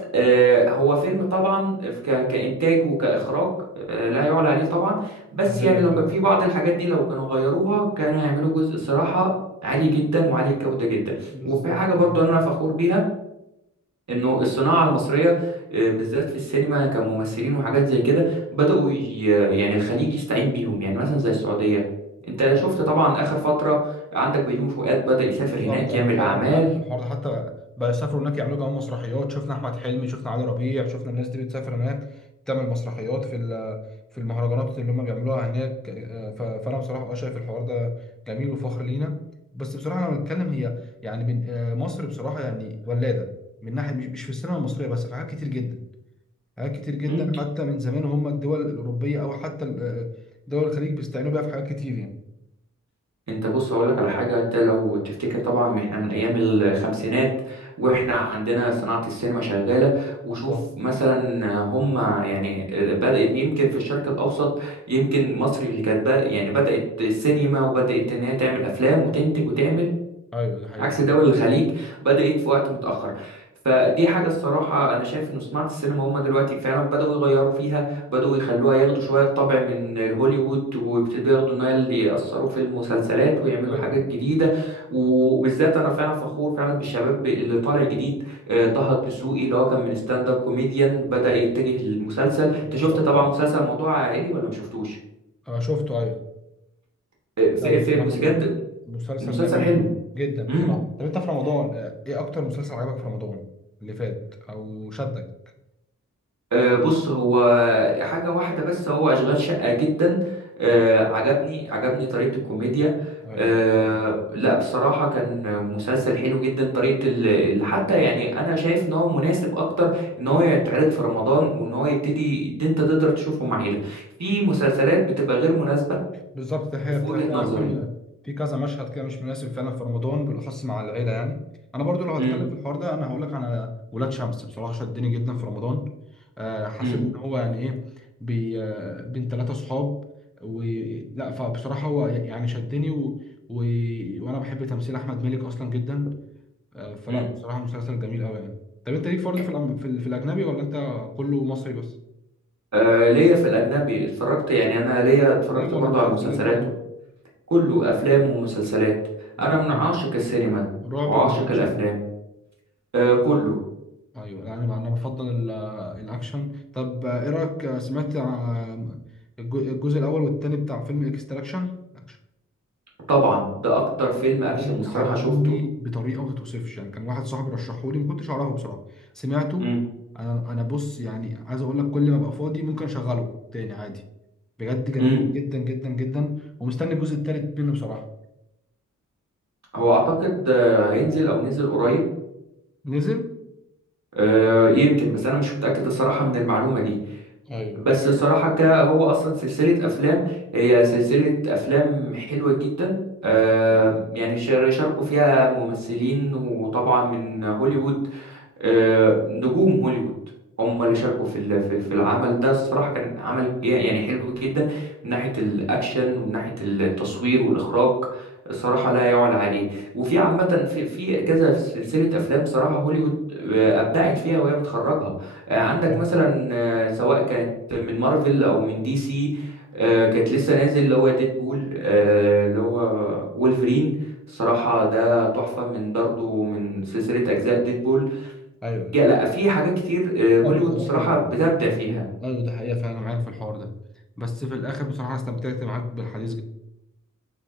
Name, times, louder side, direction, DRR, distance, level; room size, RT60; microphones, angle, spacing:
voice 1, 0.1-3.5 3.8-9.3 9.6-13.0 14.1-21.8 22.4-26.7 47.1-47.2 53.3-69.9 70.8-95.0 97.4-98.5 99.2-99.9 100.5-100.7 106.5-126.0 127.0-127.7 132.2-132.4 136.8-137.0 147.1-147.3 152.7-156.6 157.5-158.9 159.4-160.6 161.0-162.0 162.9-163.6 173.1-175.2 179.6-179.8 185.0-185.2 189.7-192.0 194.1-196.9 197.7-210.1 210.6-233.9 234.3-238.3 238.9-242.0, right 1 dB, 55° right, -1 dB, 1.2 m, -21 dB
voice 2, 5.5-6.1 11.3-12.2 22.5-22.9 25.4-32.1 32.5-33.8 34.1-38.0 38.3-39.2 39.5-43.3 43.6-45.8 46.6-50.1 50.5-52.1 60.3-60.7 70.3-71.0 83.7-84.0 92.6-93.3 94.0-94.1 95.5-96.2 97.6-98.3 98.9-99.8 100.1-103.4 103.8-104.2 104.5-105.3 113.2-113.5 126.3-127.9 128.2-131.4 131.7-135.9 136.4-140.0 140.4-143.2 143.5-146.2 146.7-148.6 148.9-151.9 155.5-156.7 159.4-159.8 160.8-161.8 164.1-169.0 169.4-172.2 174.5-179.7 180.1-184.0 184.6-188.0 192.8-193.3 197.5-197.9 203.3-203.4 203.6-203.8 211.1-211.3 211.7-212.2 225.6-226.0 238.6-238.9 240.4-243.7 244.2-246.4, left 2 dB, ahead, 2 dB, 0.7 m, -28 dB
6.5 x 2.9 x 2.5 m, 0.86 s
wide cardioid pair, 55°, 32 cm